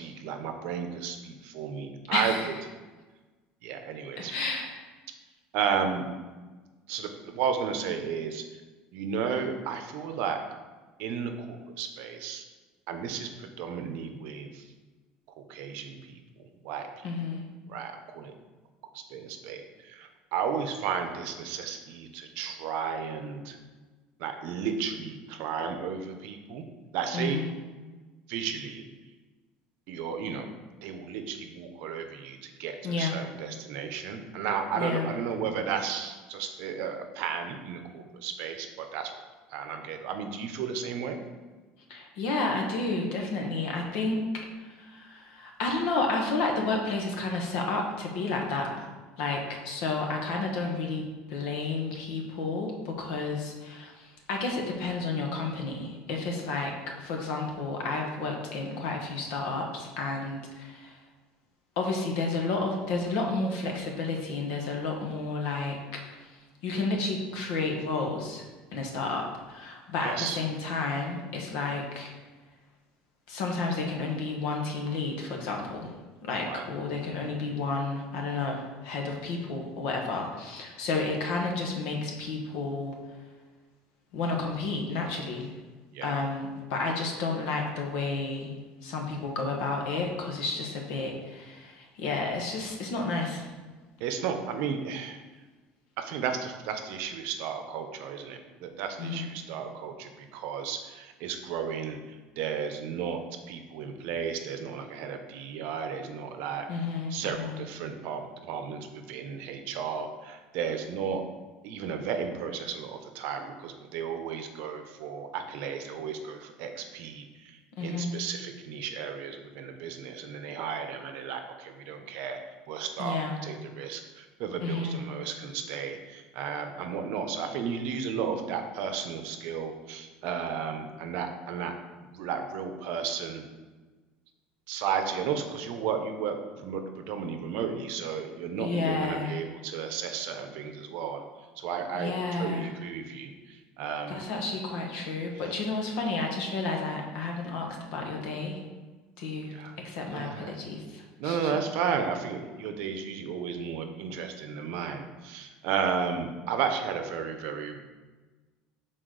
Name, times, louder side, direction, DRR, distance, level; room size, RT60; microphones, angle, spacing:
voice 1, 0.0-2.5 3.6-4.3 5.5-6.1 6.9-8.4 8.9-10.4 11.0-12.4 12.9-14.7 15.4-16.2 16.6-17.1 17.7-18.3 19.1-23.6 24.2-26.6 26.9-27.4 28.3-28.8 29.9-30.5 30.8-39.1 39.5-41.2 70.0-70.4 76.4-76.6 85.9-86.1 94.0-95.2 96.0-102.0 102.4-103.2 103.5-106.7 107.1-111.2 111.6-122.4 122.7-131.7 132.0-133.4 134.7-141.2 141.6-144.3 149.5-149.8 150.0-150.6 151.2-157.8, right 7 dB, 70° right, 7 dB, 0.7 m, -33 dB
voice 2, 2.1-2.5 4.2-4.8 17.0-17.4 27.1-27.5 32.8-33.2 34.8-35.1 41.9-44.2 44.6-48.9 49.2-51.0 51.3-61.0 61.8-65.8 66.1-66.3 66.6-68.5 68.7-72.1 73.3-75.9 76.2-83.0 84.1-85.5 86.0-88.5 88.8-93.5 99.0-99.3 106.7-107.6 117.8-118.1 123.0-123.4 124.6-125.0 138.6-139.4 141.9-142.7 144.1-148.6 149.2-149.5 149.8-151.5, left 3 dB, 75° left, 1 dB, 1.2 m, -31 dB
6.4 x 4.0 x 3.9 m, 1.3 s
cardioid pair, 155°, 3 cm